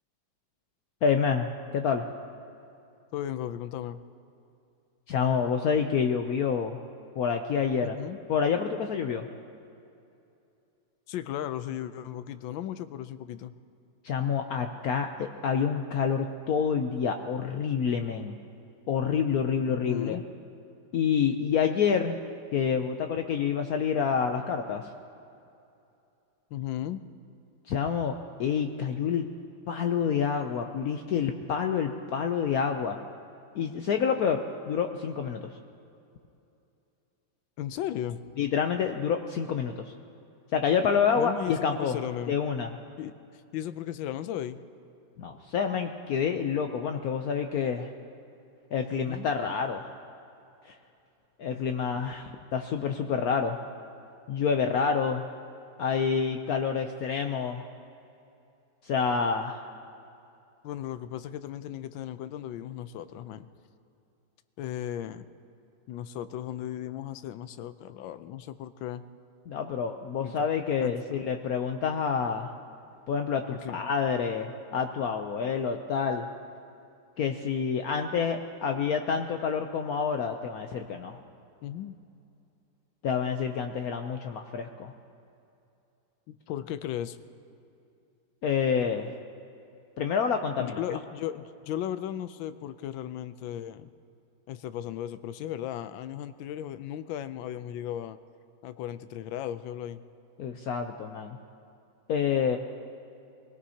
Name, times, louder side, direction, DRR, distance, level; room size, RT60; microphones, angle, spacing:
voice 1, 1.0-2.0 5.1-6.8 7.2-8.0 8.3-9.3 14.0-18.3 18.9-20.2 20.9-22.2 22.5-24.9 27.7-29.3 29.7-33.0 33.5-35.5 38.4-39.9 40.5-42.0 42.3-42.7 45.2-47.9 48.7-49.9 50.6-50.7 51.4-53.6 54.3-55.2 55.8-57.6 58.8-59.6 69.5-72.5 73.1-76.3 77.2-81.2 83.0-84.9 88.4-89.1 90.0-91.0 100.4-101.4 102.1-102.6, left 6 dB, 65° left, 5 dB, 0.9 m, -28 dB
voice 2, 3.1-4.0 7.8-8.2 11.1-13.5 19.7-20.2 26.5-27.0 37.6-38.2 41.2-42.3 43.0-44.6 48.9-49.3 60.6-63.5 64.6-65.3 65.9-69.0 70.2-70.5 70.8-71.2 73.5-73.8 81.6-82.0 86.3-87.2 90.6-93.9 94.5-98.2 98.6-100.0, left 11 dB, 90° left, 12 dB, 1.3 m, -36 dB
24.0 x 17.5 x 2.8 m, 2.6 s
omnidirectional pair, 2.1 m